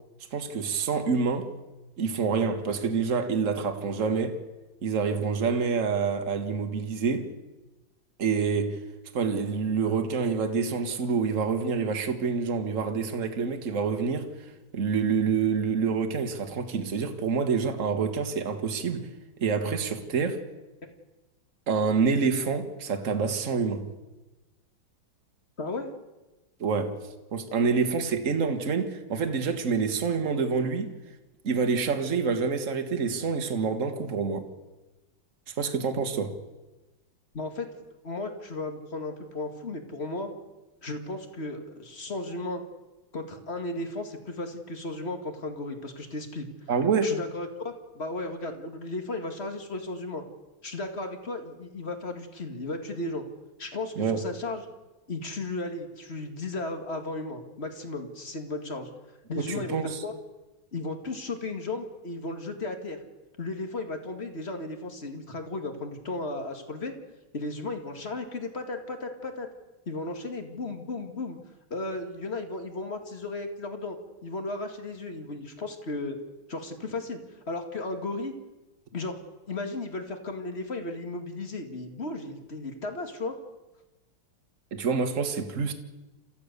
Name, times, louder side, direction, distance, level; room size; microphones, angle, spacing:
voice 1, 0.3-1.5 2.0-4.4 4.8-7.3 8.2-8.8 9.1-14.3 14.7-19.1 19.4-20.4 21.7-23.9 26.6-27.0 27.3-30.9 31.4-34.5 35.5-36.4 46.7-47.2 54.0-54.2 59.3-60.0 84.7-85.7, right 5 dB, 40° right, 1.9 m, -27 dB
voice 2, 25.6-25.9 37.3-37.7 38.0-40.3 40.8-42.6 43.1-46.5 47.0-50.2 50.6-53.2 53.6-54.6 55.1-58.9 59.3-59.8 60.0-60.1 60.7-63.0 63.4-66.9 67.3-69.5 69.9-71.4 71.7-74.0 74.2-76.2 76.5-77.2 77.5-78.3 78.9-79.2 79.5-83.3, left 2 dB, 30° left, 2.2 m, -35 dB
28.0 x 15.0 x 6.8 m
omnidirectional pair, 2.2 m